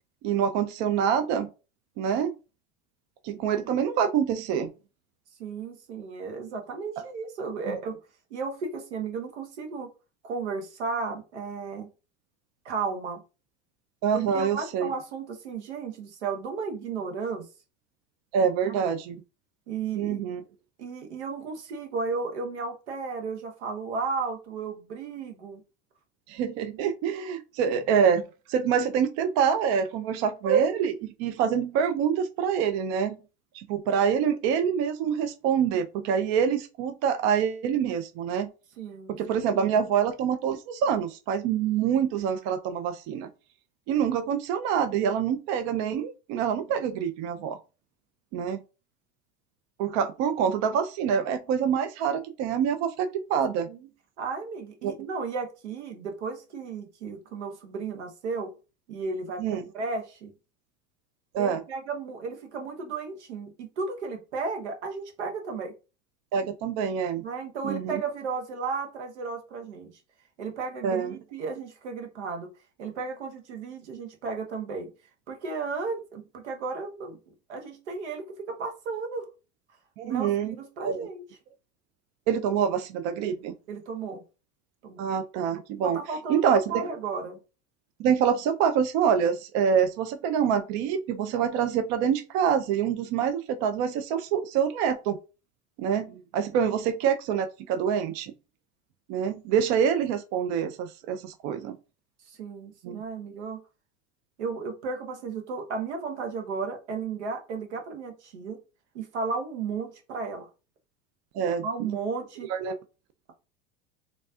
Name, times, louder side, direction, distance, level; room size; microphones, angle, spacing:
voice 1, 0.2-1.5 2.0-2.3 3.2-4.7 7.7-7.8 14.0-14.9 18.3-19.2 20.0-20.4 26.3-28.2 28.5-33.1 33.5-38.5 39.1-43.3 43.9-47.6 48.3-48.6 49.8-53.7 54.8-54.9 59.4-59.7 61.3-61.6 66.3-67.2 67.6-68.0 70.8-71.1 80.0-81.0 82.3-83.5 85.0-86.0 86.3-86.6 88.0-95.2 95.8-98.3 99.1-101.8 102.8-103.0 111.3-111.6 112.5-112.8, right 7 dB, 50° right, 0.5 m, -26 dB
voice 2, 5.4-8.0 8.3-9.9 10.2-11.9 12.6-13.2 14.1-17.5 18.6-19.0 19.7-20.2 20.8-25.6 38.8-39.2 53.7-53.8 54.2-58.5 58.9-60.3 61.4-65.7 67.2-69.9 70.4-72.5 72.8-74.9 75.3-77.2 77.5-79.3 80.0-81.2 83.7-84.2 84.8-85.1 85.8-87.4 102.3-103.6 104.4-108.6 108.9-110.5 111.6-112.5, right 4 dB, 85° right, 1.0 m, -34 dB
4.0 x 2.4 x 2.3 m
hypercardioid pair, 95°, 33 cm